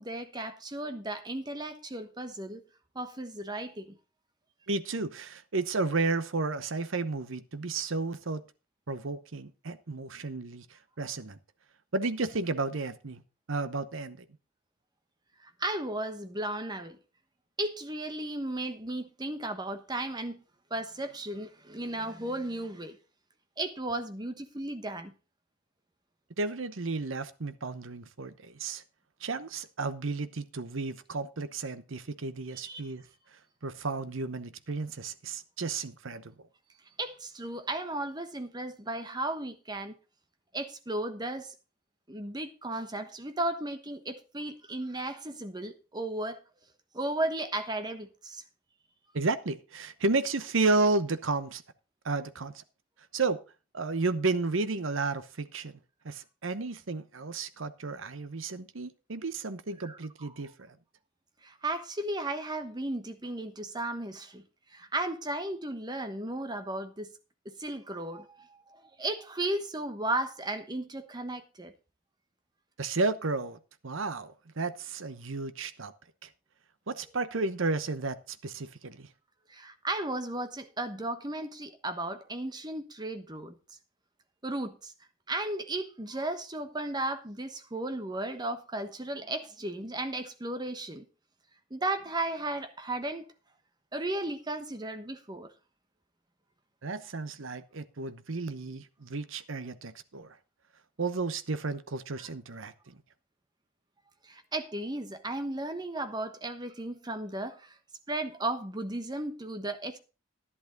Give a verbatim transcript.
They captured the intellectual puzzle of his writing. Me too. It's a rare for a sci-fi movie to be so thought-provoking and emotionally resonant. What did you think about the ending? Uh, about the ending? I was blown away. It really made me think about time and perception in a whole new way. It was beautifully done. It definitely left me pondering for days. Chang's ability to weave complex scientific ideas with profound human experiences is just incredible. It's true, I am always impressed by how we can explore these big concepts without making it feel inaccessible or overly academics. Exactly. He makes you feel the concept. Uh, the concept. So, uh, you've been reading a lot of fiction. Has anything else caught your eye recently? Maybe something completely different. Actually, I have been dipping into some history. I am trying to learn more about this Silk Road. It feels so vast and interconnected. The Silk Road. Wow, that's a huge topic. What sparked your interest in that specifically? I was watching a documentary about ancient trade routes, routes, and it just opened up this whole world of cultural exchange and exploration that I had hadn't really considered before. That sounds like it would really rich area to explore. All those different cultures interacting. It is. I am learning about everything from the spread of Buddhism to the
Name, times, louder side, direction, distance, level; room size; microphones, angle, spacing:
voice 1, 0.0-2.6 2.9-4.0 15.4-17.0 17.6-20.4 20.7-23.0 23.6-25.1 32.6-32.8 37.0-40.0 40.5-41.5 42.1-46.4 46.9-48.4 59.8-60.3 61.4-64.4 64.7-67.1 67.4-71.7 79.5-83.6 84.4-84.9 85.3-91.1 91.7-93.2 93.9-95.5 104.2-107.7 108.1-110.0, right 2 dB, 20° right, 1.2 m, -35 dB
voice 2, 4.7-8.4 8.9-11.4 11.9-13.2 13.5-14.2 26.4-28.8 29.2-33.0 33.6-36.3 49.1-51.6 52.0-52.6 53.1-53.4 53.7-55.8 56.0-60.8 72.8-75.9 76.2-76.3 76.9-79.1 96.8-100.4 101.0-103.0, right 3 dB, 70° right, 0.9 m, -32 dB
11.0 x 11.0 x 4.0 m
head